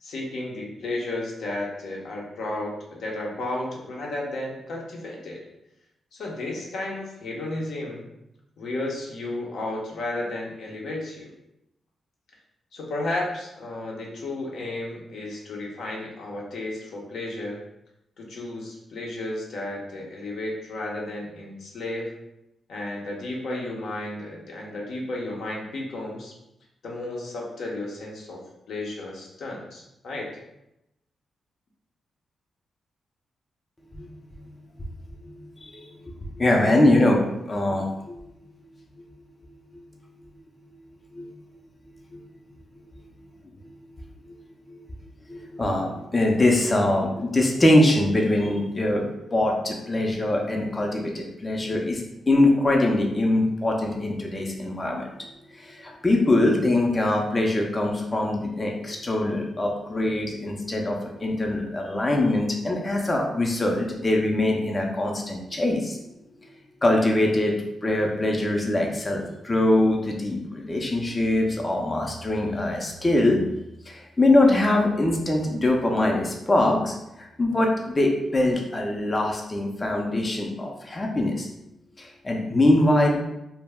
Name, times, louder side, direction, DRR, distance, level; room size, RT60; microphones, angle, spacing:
voice 1, 0.0-5.4 6.1-8.1 8.6-11.3 12.7-17.6 18.2-22.1 22.7-26.3 26.8-28.4 28.7-30.3, left 2 dB, 80° left, -2 dB, 0.6 m, -33 dB
voice 2, 35.6-37.2 37.5-38.2 39.0-39.1 39.7-39.8 41.1-41.3 42.1-42.2 44.3-44.4 44.7-44.8 45.3-55.1 55.6-66.0 66.8-73.4 73.9-81.5 82.0-83.2, left 1 dB, 30° left, 0 dB, 0.4 m, -23 dB
2.2 x 2.0 x 3.3 m, 0.86 s
cardioid pair, 70°, 0 cm